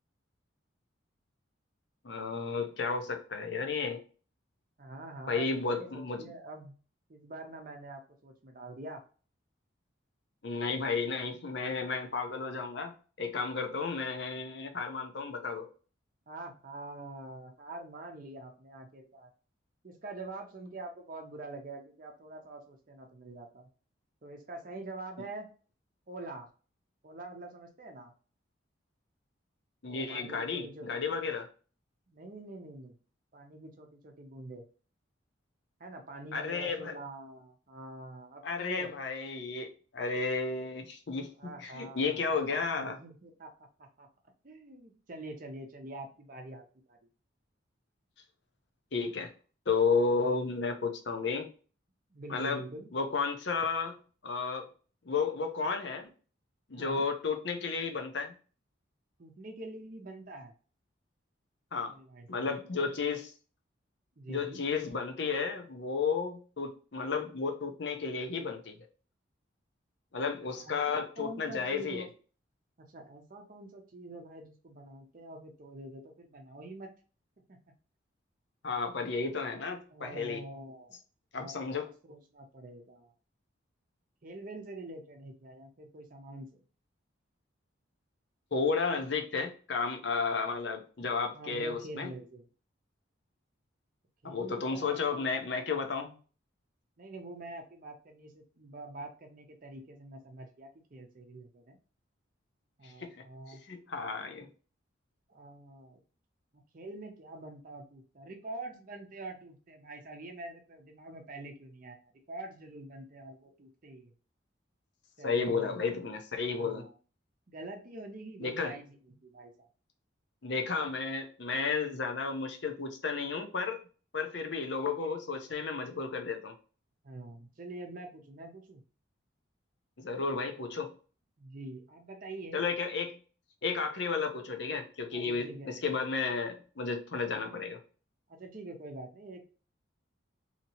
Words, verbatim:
अ, क्या हो सकता है यार ये। हाँ हाँ, भाई बहुत सोचिए मुझ सोचिए अब। इस बार ना मैंने आपको सोच में डाल दिया। नहीं भाई नहीं, मैं मैं पागल हो जाऊंगा। एक काम करता हूँ, मैं हार मानता हूँ, बता दो। आहा, हार मान ली आपने आखिरकार। इसका जवाब सुन के आपको बहुत बुरा लगेगा, क्योंकि आप थोड़ा सा और सोचते ना तो मिल जाता। तो इसका सही जवाब है ओला। ओला मतलब समझते हैं ना, वो ये पानी की गाड़ी, छोटी छोटी गाड़ी बूंदे। वगैरह। नहीं नहीं नहीं नहीं नहीं, पानी की छोटी छोटी बूंदे, है ना, पानी में मेरा अरे भाई, चोला। हाँ, अब समझ अरे गए। भाई ये, अरे ये आहा। ये क्या हो गया। चलिए चलिए चलिए, आपकी बारी आपकी बारी। ठीक है, तो मैं पूछता हूँ भी। बिल्कुल मतलब बिल्कुल। वो कौन सा, अ, वो वो कौन है हाँ, जो टूटने के लिए ही बनता है। टूटने के लिए ही बनता है। हाँ, अरे भाई मतलब साहब, जो चीज जी जो जी। चीज बनती है वो टूट मतलब वो टूटने के लिए ही बनती है। मतलब उसका ऐसा कौन टूटना सा जायज चीज ही है। है। अच्छा, ऐसा कौन सा चीज है भाई जिसको बनाते हैं और फिर तोड़ देते, तो फिर बनाओ ही मत। हाँ, पर यही तो है ना पहेली। ओ, अब थोड़ा सा समझो। और सोचना पड़ेगा। खेल वेल से रिलेटेड है क्या, या फिर कोई सामान से। थोड़ा नजदीक थे काम, अ, मतलब जवाब हाँ के थोड़ा खेल उसमें। वेल से। अब वो खेल तो वेल तुम का है सोचो, अब तो। मैं मैं क्यों बताऊं। नहीं नहीं, वो मैं आपकी बात करने से बा, बात करने के तरीके से मैं समझ गया कि खेल से रिलेटेड है। आ, आ, हाँ ये। आ, खेल में क्या बनता और टूटता, रिकॉर्ड्स बनते और टूटते हैं भाई साहब, ये मेरे पे दिमाग में पहले क्यों नहीं आया, रिकॉर्ड्स जरूर बनते हैं और वो टूटते ही है। सही चलिए। बोला भाई, तुमने सही बोला। हाँ, गलती होने की देखा, गुंजाइश ही नहीं थी भाई साहब। देखा, मैं मैं ज्यादा मुश्किल पूछता नहीं हूँ, पर पर फिर भी लोगों को सोचने में मजबूर कर देता हूँ। हाँ चलिए, अब मैं पूछूं मैं पूछूं। जरूर भाई, पूछो। जी, आप बताइए। चलो एक एक एक आखिरी वाला पूछो, ठीक है, क्योंकि अच्छा ठीक है। इसके बाद में मुझे थोड़ा जाना पड़ेगा। अच्छा ठीक है, कोई बात नहीं। एक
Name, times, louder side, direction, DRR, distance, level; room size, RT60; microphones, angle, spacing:
voice 1, 2.0-4.0 5.3-6.2 10.4-15.7 29.8-31.5 36.3-36.9 38.4-42.9 48.9-49.3 49.7-51.5 52.3-52.6 52.9-53.9 54.2-54.7 55.0-56.1 56.7-58.3 61.7-61.9 62.3-63.3 64.3-68.8 70.1-72.1 78.6-80.4 81.3-81.9 88.5-92.1 94.2-96.1 102.8-103.1 103.7-104.5 115.2-116.8 118.4-118.7 120.4-123.8 124.1-126.5 130.0-130.9 132.5-133.2 133.6-137.8, left 4 dB, 60° left, 4 dB, 0.6 m, -33 dB
voice 2, 4.8-6.7 7.1-9.0 16.3-19.3 19.8-23.7 24.2-25.5 26.1-26.5 27.0-28.1 29.8-31.3 32.1-33.0 33.3-34.6 35.8-38.9 41.4-44.1 44.4-46.6 46.9-47.0 50.2-50.3 52.1-52.9 56.7-57.1 59.2-60.5 61.9-62.6 64.2-64.6 70.6-72.1 72.8-76.9 77.5-77.6 79.9-81.0 81.3-83.1 84.2-86.6 91.3-92.4 94.2-95.3 95.6-96.2 97.0-101.8 102.8-103.6 105.3-106.0 106.7-114.1 115.2-115.9 116.5-116.9 117.5-119.7 127.0-128.8 131.4-132.6 135.1-135.8 138.3-139.4, right 2 dB, 45° right, 4 dB, 0.6 m, -45 dB
2.9 x 2.8 x 2.8 m, 0.37 s
head